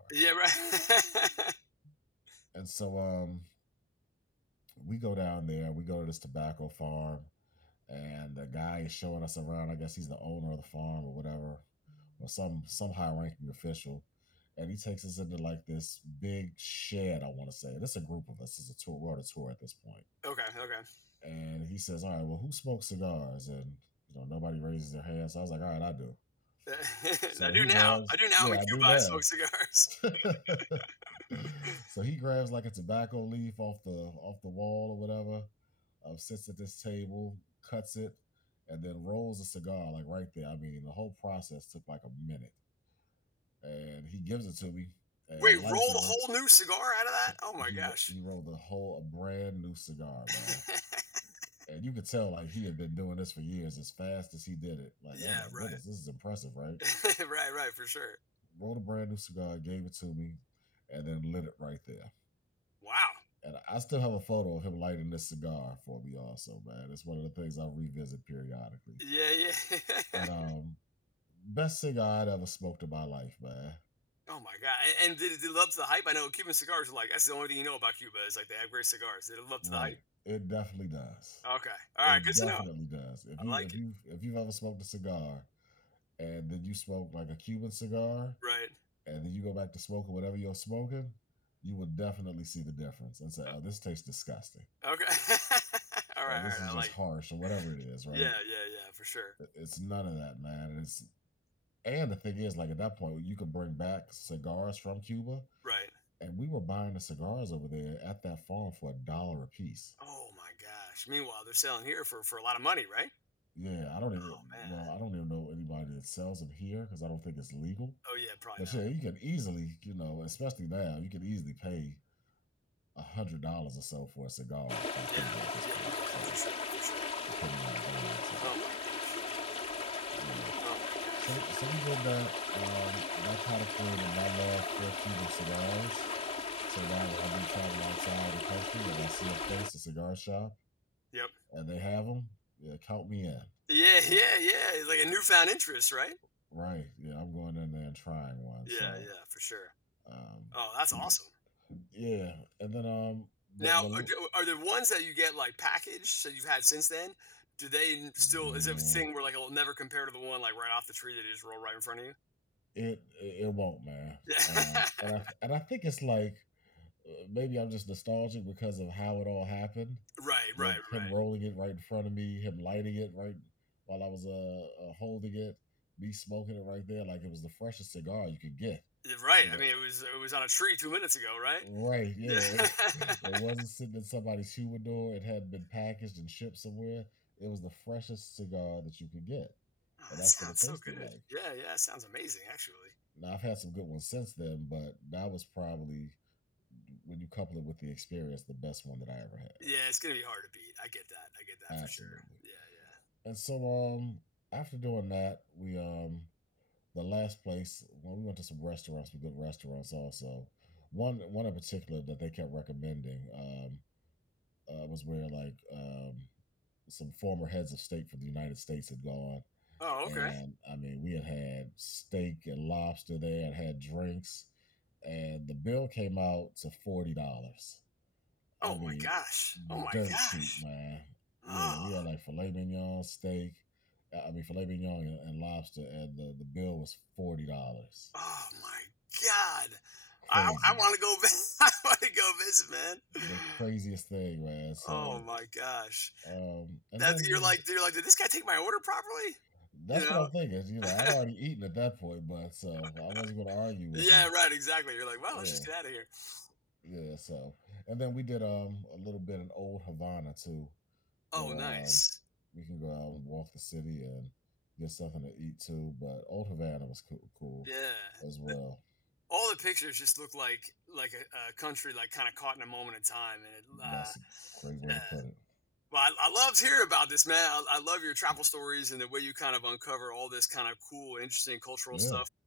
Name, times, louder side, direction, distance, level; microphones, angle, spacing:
voice 1, 0.1-1.6 2.3-2.4 20.2-20.9 26.7-30.5 31.6-31.8 45.4-48.1 50.3-51.3 55.1-55.8 56.8-58.2 62.8-63.2 69.0-70.3 74.3-79.9 81.4-82.6 83.4-83.6 88.4-88.7 93.5-93.6 94.8-96.9 97.5-97.6 98.1-99.3 105.6-105.9 110.0-113.1 114.5-114.8 118.0-118.7 125.1-125.4 125.6-127.4 128.4-129.2 130.6-131.4 141.1-141.3 143.7-146.2 148.7-149.7 150.5-151.2 153.6-162.1 164.3-165.1 170.2-171.1 179.1-181.7 182.3-183.4 190.0-192.9 199.6-202.2 202.4-202.9 219.8-220.4 228.6-230.6 231.4-232.0 238.1-243.6 244.8-246.3 247.0-249.4 249.9-250.3 250.8-251.2 253.1-253.3 253.9-256.5 261.3-262.2 267.6-268.2 269.3-275.2 275.9-282.3, left 3 dB, 20° left, 4.7 m, -31 dB
voice 2, 2.5-3.5 4.8-7.3 7.9-11.6 11.9-14.0 14.6-20.0 21.2-23.8 24.1-26.2 27.3-28.1 28.3-29.2 30.0-30.8 31.3-35.5 36.0-38.1 38.7-42.5 43.6-44.9 45.3-46.1 47.6-50.6 51.7-56.8 58.5-60.4 60.9-62.1 63.4-69.0 70.1-70.8 71.4-73.8 79.6-80.0 80.3-81.4 82.0-85.4 86.2-88.4 89.1-91.1 91.6-94.6 96.3-98.3 99.4-101.1 101.8-105.5 106.2-109.9 113.6-118.0 118.6-122.0 123.0-126.4 127.3-128.5 130.1-130.8 131.2-136.1 136.7-140.5 141.5-142.3 142.6-143.5 144.1-144.2 146.5-149.1 150.0-150.5 150.9-151.1 151.7-154.1 158.3-159.1 162.7-164.2 164.5-166.4 166.7-170.0 170.6-173.5 173.9-175.6 176.0-178.8 179.4-179.6 181.6-187.1 187.4-189.5 190.1-191.2 193.2-196.1 196.7-199.5 201.7-202.2 203.2-204.2 204.5-206.3 206.9-210.5 210.8-213.8 214.7-216.3 216.9-219.4 220.0-224.4 225.0-227.8 228.6-229.1 229.6-231.1 231.5-233.5 234.1-238.1 240.2-240.7 243.2-245.2 246.2-247.5 249.7-254.2 255.3-255.7 256.8-260.7 261.3-262.0 262.5-264.3 264.8-267.7 268.2-268.8 273.7-274.2 274.5-275.3 281.9-282.2, left 1 dB, 55° left, 5.9 m, -39 dB
sound 1, 124.7-139.7, left 4 dB, 35° left, 2.8 m, -37 dB
head